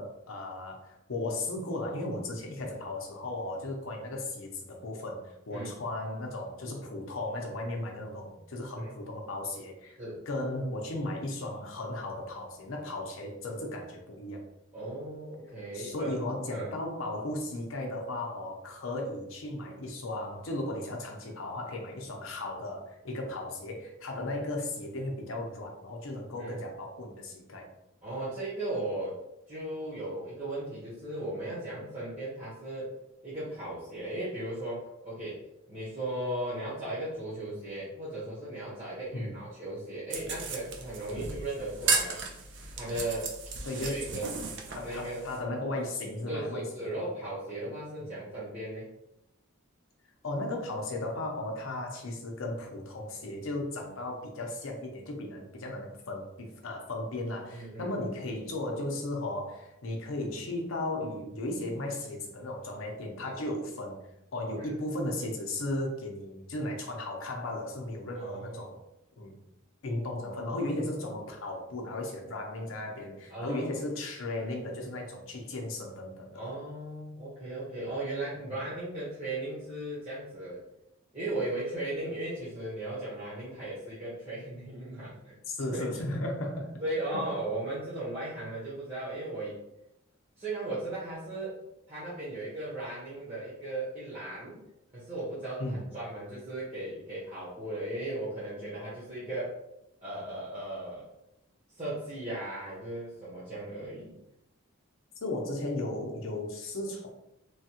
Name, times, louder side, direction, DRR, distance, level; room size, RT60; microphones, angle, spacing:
voice 1, 0.0-10.0 10.3-14.4 15.7-27.7 39.1-39.4 41.2-41.3 43.7-44.2 44.7-47.3 50.2-64.0 64.3-68.8 69.2-69.4 69.8-76.4 85.5-86.7 87.1-87.3 95.6-95.9 105.2-107.1, left 1 dB, 70° left, 1 dB, 0.6 m, -36 dB
voice 2, 14.7-16.1 16.5-16.7 24.2-24.3 26.4-26.5 28.0-29.2 29.5-32.9 33.2-35.4 35.7-42.2 42.7-43.3 43.8-44.2 44.8-45.2 46.3-48.9 57.5-57.9 63.2-63.3 64.6-64.7 68.2-68.6 73.3-73.6 76.3-80.6 81.1-85.3 85.7-85.8 86.8-89.6 90.4-91.6 91.9-94.6 94.9-95.6 95.9-99.6 100.0-101.1 101.8-104.2, right 1 dB, 30° right, -9 dB, 0.9 m, -37 dB
sound 1, 40.1-45.4, right 4 dB, 60° right, 0.5 m, -34 dB
3.1 x 2.3 x 2.8 m, 0.85 s
head